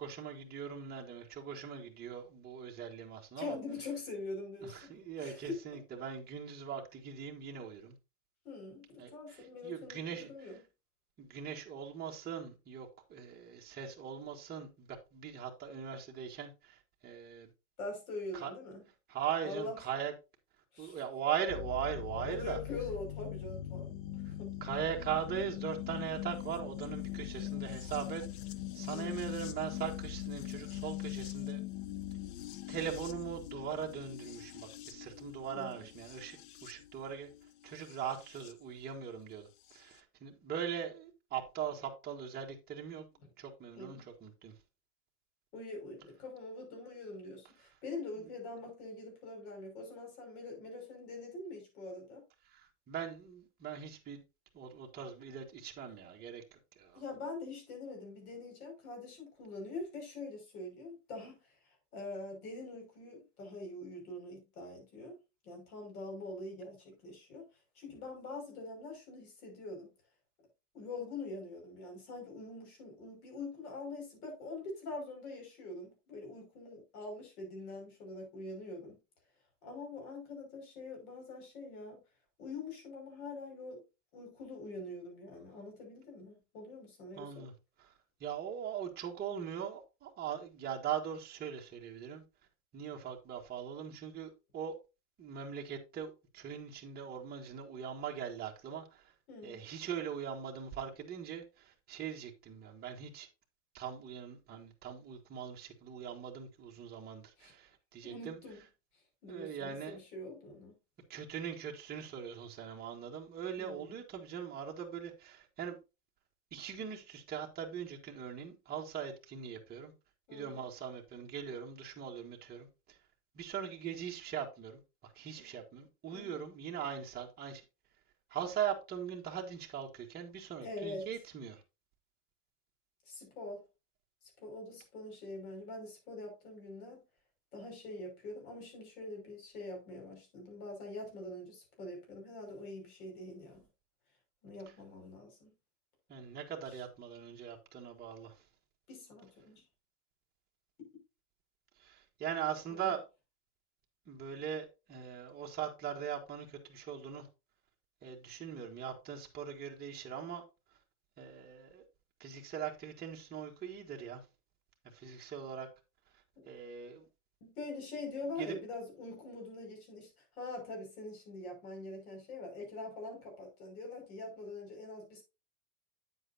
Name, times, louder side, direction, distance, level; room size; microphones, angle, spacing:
voice 1, 0.0-3.5 4.6-7.9 9.0-10.3 11.2-17.5 18.3-18.5 19.1-20.1 20.8-22.6 24.6-28.2 28.7-31.6 32.7-37.3 37.6-43.0 43.4-44.5 52.5-54.2 54.5-57.0 87.2-87.5 88.2-92.2 92.7-94.7 95.2-99.1 99.4-103.3 103.7-108.4 109.3-110.0 111.1-115.8 116.5-119.9 120.3-122.7 123.3-124.8 125.1-127.6 128.3-131.6 146.1-148.3 151.8-153.0 154.1-157.3 158.0-160.4 161.2-161.8 162.2-164.2 164.9-165.7 166.5-167.0 168.4-168.5, right 8 dB, 20° right, 1.6 m, -40 dB
voice 2, 3.4-5.8 8.4-10.6 17.8-18.8 19.4-19.8 20.7-21.0 22.2-23.9 24.4-24.5 28.9-29.1 35.5-35.9 43.7-44.1 45.5-52.2 56.9-65.2 65.4-67.5 67.7-69.9 70.7-79.0 79.6-82.0 82.4-83.8 84.1-87.5 99.3-99.6 107.4-107.5 108.0-108.6 109.2-110.8 113.6-114.0 120.3-120.6 125.4-125.5 126.1-126.4 130.6-131.1 133.1-133.6 134.4-137.0 137.5-143.6 144.4-145.5 148.9-149.6 152.7-153.0 166.4-166.5 167.4-175.2, left 2 dB, 75° left, 6.1 m, -44 dB
sound 1, 21.5-38.5 39.7-39.8, left 13 dB, 45° left, 0.6 m, -42 dB
9.2 x 7.8 x 2.8 m
supercardioid pair, 165°, 45 cm